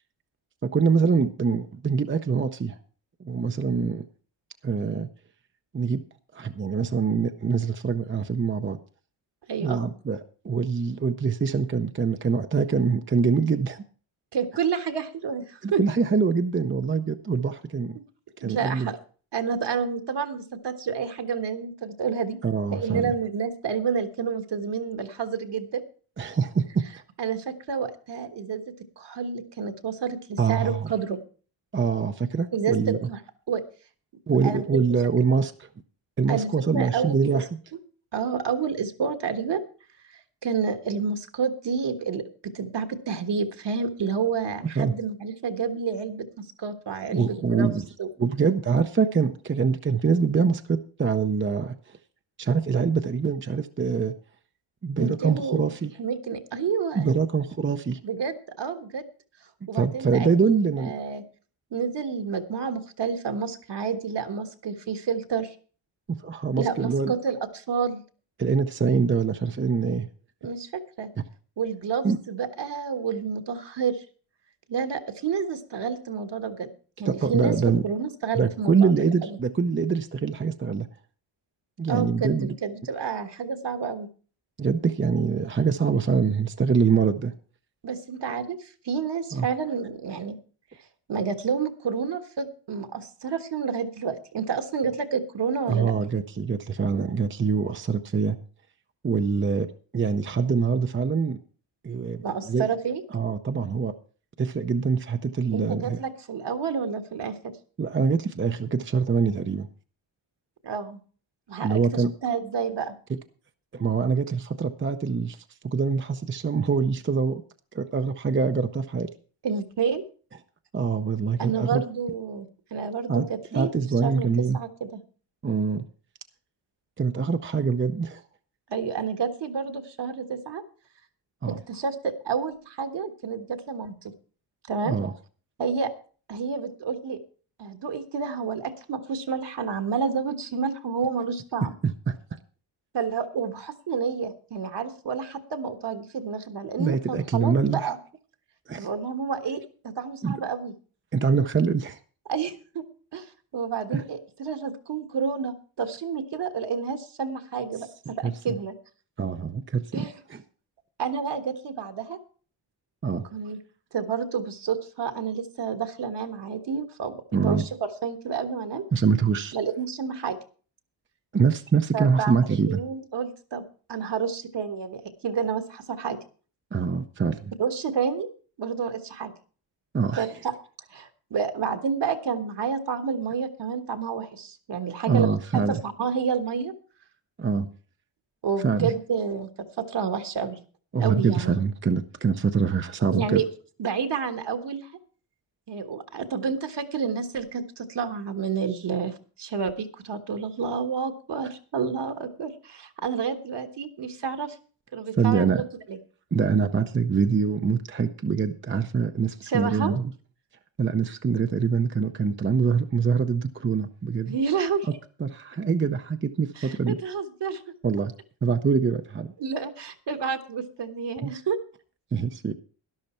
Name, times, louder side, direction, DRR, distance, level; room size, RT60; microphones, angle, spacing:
voice 1, 0.6-2.8 3.2-4.1 4.6-5.1 5.7-6.0 6.3-8.8 9.6-10.2 10.4-13.8 15.6-18.0 18.4-18.9 22.4-23.1 26.2-26.8 30.4-30.9 31.7-33.0 34.3-35.7 36.2-37.4 44.8-44.9 47.1-47.8 48.2-51.7 52.4-54.1 54.8-55.9 56.9-58.0 59.7-60.9 66.1-67.1 68.4-70.1 72.0-72.2 77.1-77.8 78.3-80.9 81.8-82.5 84.6-87.3 89.3-89.5 95.7-98.4 99.0-99.7 99.9-101.4 101.8-102.7 103.1-103.9 104.4-106.0 107.8-109.7 111.6-112.1 113.7-115.4 115.6-117.4 117.7-119.1 120.7-121.8 123.1-123.2 123.5-124.6 125.4-125.8 127.0-128.2 131.4-131.6 134.8-135.1 141.8-142.2 146.8-147.9 148.7-148.9 150.2-150.4 151.1-152.0 153.9-154.0 158.2-158.3 159.2-160.4 163.0-163.2 167.3-167.6 168.9-169.6 171.3-172.8 176.7-177.5 179.9-180.3 185.1-185.8 187.4-187.7 188.6-188.9 190.9-193.4 205.1-205.6 206.3-210.1 210.8-214.4 214.9-215.0 215.2-217.0 217.8-218.1 218.4-219.3 221.2-221.4 222.1-222.5, right 5 dB, 25° right, 8 dB, 0.6 m, -24 dB
voice 2, 9.5-9.9 14.3-15.8 18.4-19.0 19.3-22.4 22.7-25.8 27.2-28.6 29.0-31.2 32.5-33.2 33.5-33.6 34.4-34.6 36.3-37.4 38.1-39.6 40.4-47.7 48.0-48.1 55.0-55.7 56.0-57.1 58.0-59.0 59.7-61.2 61.7-65.5 66.6-68.0 70.4-71.1 71.6-74.0 74.7-76.7 77.0-77.5 77.8-79.4 81.9-84.1 87.8-90.4 91.1-95.9 102.2-103.0 105.5-107.5 110.6-111.0 111.5-112.9 119.4-120.0 121.4-123.7 124.0-124.3 124.5-125.0 128.7-130.6 131.5-134.1 134.7-135.0 135.6-135.9 136.3-137.2 137.6-141.7 142.9-148.0 148.8-150.7 152.3-152.9 153.1-153.3 153.5-158.7 159.9-160.2 161.0-162.2 163.3-163.6 163.9-168.8 169.5-170.4 171.9-172.4 172.7-173.6 173.9-176.2 177.6-178.3 178.6-179.3 180.2-180.5 180.9-186.7 188.4-190.6 191.0-191.6 193.1-193.4 193.8-194.9 195.7-204.6 204.9-205.6 205.9-206.0 209.4-209.9 214.3-214.9 216.6-217.6 219.4-221.6, right 6 dB, 60° right, 8 dB, 1.5 m, -29 dB
12.0 x 12.0 x 4.4 m, 0.39 s
wide cardioid pair, 170°, 48 cm